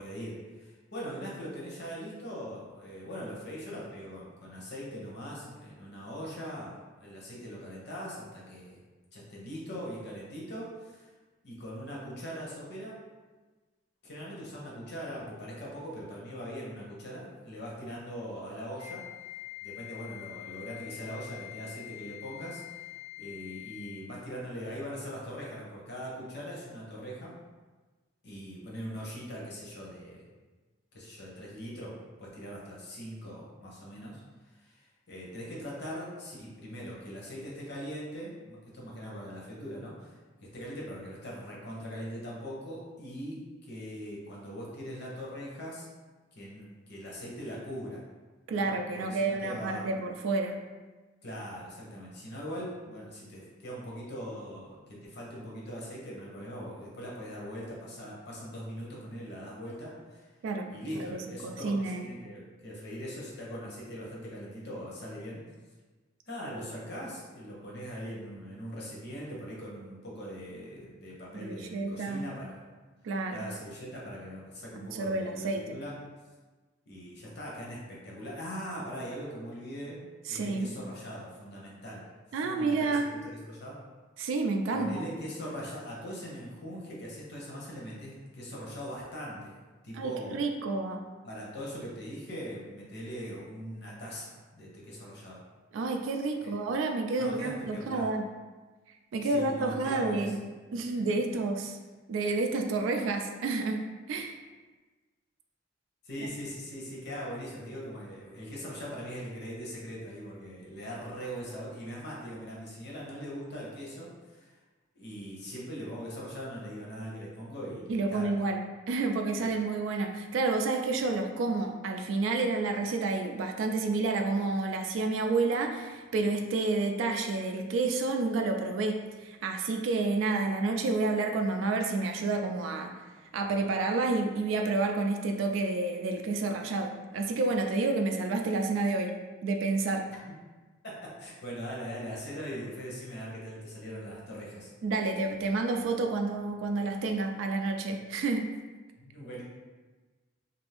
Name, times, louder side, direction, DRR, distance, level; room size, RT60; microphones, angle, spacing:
voice 1, 0.0-6.7 7.0-8.8 9.1-11.1 11.4-12.9 14.0-19.0 19.6-22.8 23.2-27.3 28.2-30.3 30.9-34.2 34.6-40.1 40.5-45.9 46.3-48.0 48.5-49.9 51.2-60.3 60.7-65.4 66.3-72.7 73.3-76.0 76.9-80.0 80.3-83.7 84.7-89.6 89.8-90.4 91.2-95.4 96.4-96.5 97.2-98.0 99.2-100.5 100.9-101.1 106.0-114.5 114.9-118.3 119.4-119.6 140.8-144.7 149.0-149.4, equal, 60° left, -4 dB, 0.9 m, -41 dB
Wind instrument woodwind instrument, 18.8-24.1, left 18 dB, 25° right, 0.6 m, -45 dB
voice 2, 48.5-50.6 60.4-60.7 61.0-62.1 71.3-72.2 73.0-73.4 74.8-75.8 80.3-80.7 82.3-83.1 84.2-85.0 89.9-91.0 95.7-98.3 99.1-100.4 100.7-101.8 102.1-104.3 117.9-132.9 133.3-139.1 139.4-140.1 144.8-148.5, right 3 dB, 90° right, 5 dB, 0.3 m, -30 dB
2.6 x 2.5 x 3.3 m, 1.3 s
head